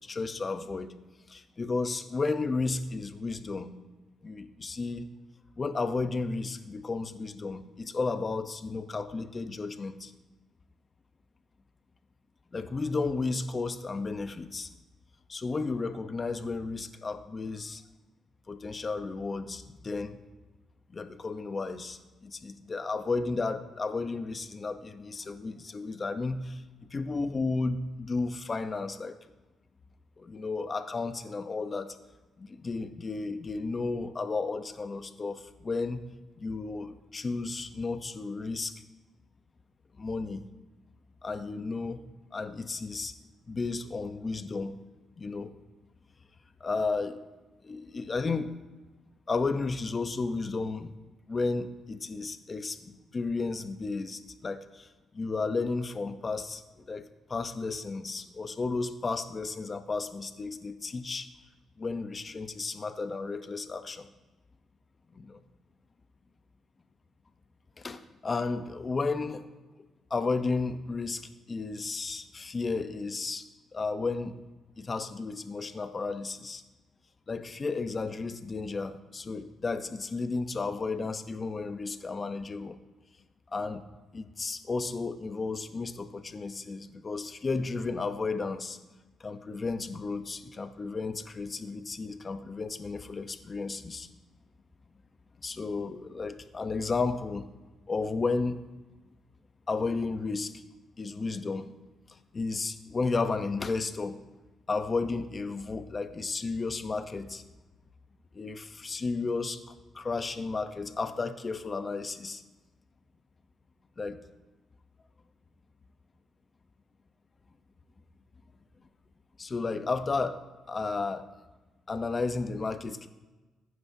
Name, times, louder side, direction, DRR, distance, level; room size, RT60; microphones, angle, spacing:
voice 1, 0.0-0.9 1.3-3.7 4.2-5.1 5.6-10.1 12.5-14.7 15.3-17.8 18.5-20.2 20.9-26.6 26.9-29.2 30.2-32.0 32.4-36.0 36.4-38.8 40.0-40.4 41.2-42.0 42.3-43.1 43.5-44.7 45.2-45.5 46.6-47.2 47.6-48.7 49.3-50.9 51.3-54.9 55.1-61.3 61.8-64.1 65.1-65.4 67.8-69.4 70.1-73.5 73.7-74.4 74.8-76.6 77.3-82.8 83.5-83.8 84.1-88.8 89.2-94.1 95.4-97.5 97.9-98.6 99.7-100.6 101.0-101.7 102.1-104.2 104.7-107.4 108.3-112.4 114.0-114.2 119.4-121.3 121.9-123.1, left 3 dB, 30° left, 9 dB, 0.8 m, -33 dB
20.0 x 9.5 x 2.8 m, 1.2 s
cardioid pair, 90°, 0 cm